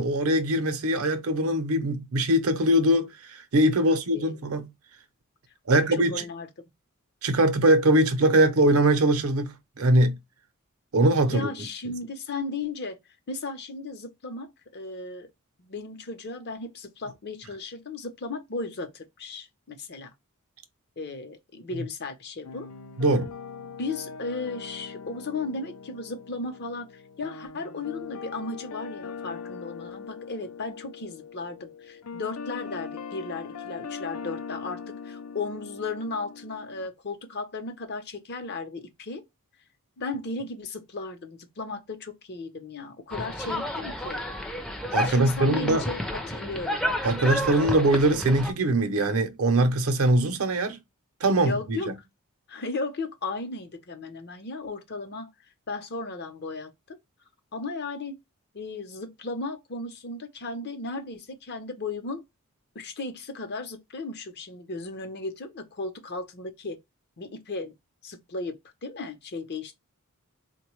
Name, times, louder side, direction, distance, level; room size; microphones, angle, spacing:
voice 1, 0.0-4.7 5.7-6.2 7.2-10.2 10.9-11.5 23.0-23.3 44.9-45.8 47.0-50.8 51.2-51.9, right 1 dB, 70° right, 0.6 m, -22 dB
voice 2, 3.9-4.4 5.7-6.5 11.3-13.0 13.3-15.3 15.6-20.1 21.0-22.7 23.8-39.2 40.0-44.2 45.0-46.9 51.4-51.9 52.5-55.3 55.7-57.0 57.5-58.2 58.5-62.2 62.7-66.8 67.2-67.7 68.0-69.8, left 3 dB, 50° left, 0.7 m, -35 dB
sound 1, 22.4-36.9, left 5 dB, 85° left, 0.5 m, -41 dB
sound 2, 43.1-48.5, left 1 dB, ahead, 0.4 m, -31 dB
3.8 x 2.2 x 2.9 m
head